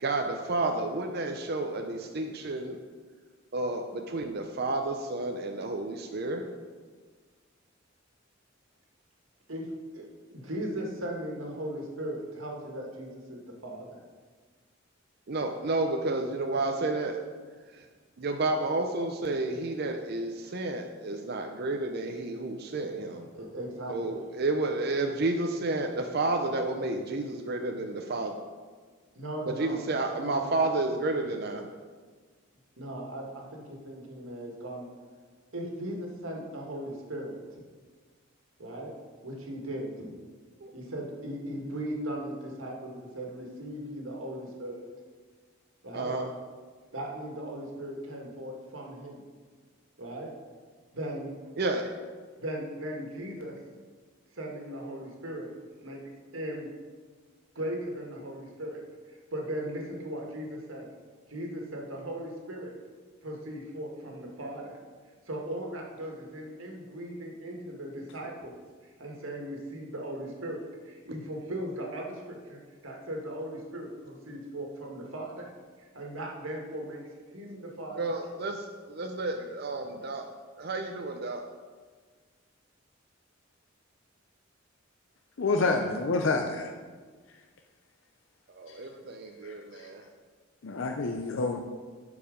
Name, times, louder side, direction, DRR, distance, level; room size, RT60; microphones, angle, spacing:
voice 1, 0.0-2.8 3.5-6.5 15.3-17.2 17.7-17.9 18.2-23.3 23.9-28.3 29.5-31.6 40.6-40.7 45.9-46.3 51.6-51.8 78.0-80.3 80.6-81.4 86.2-86.4 88.5-90.0, right 2 dB, 50° right, 3 dB, 0.6 m, -31 dB
voice 2, 9.9-14.0 23.4-24.2 29.2-29.8 30.1-30.4 32.8-34.9 35.5-37.4 38.6-38.9 39.2-40.1 40.7-44.8 45.8-46.1 46.9-49.2 50.0-50.3 50.9-51.3 52.4-53.6 54.3-55.5 55.8-56.0 56.3-56.7 57.6-58.8 59.1-60.9 61.3-62.7 63.2-64.8 65.3-68.6 68.8-75.5 75.8-77.0 77.3-78.0, right 1 dB, 85° right, 0 dB, 1.8 m, -38 dB
voice 3, 85.4-86.7 88.7-88.8 89.4-89.9 90.6-91.6, left 3 dB, 70° left, 4 dB, 0.6 m, -28 dB
12.0 x 4.9 x 5.1 m, 1.5 s
head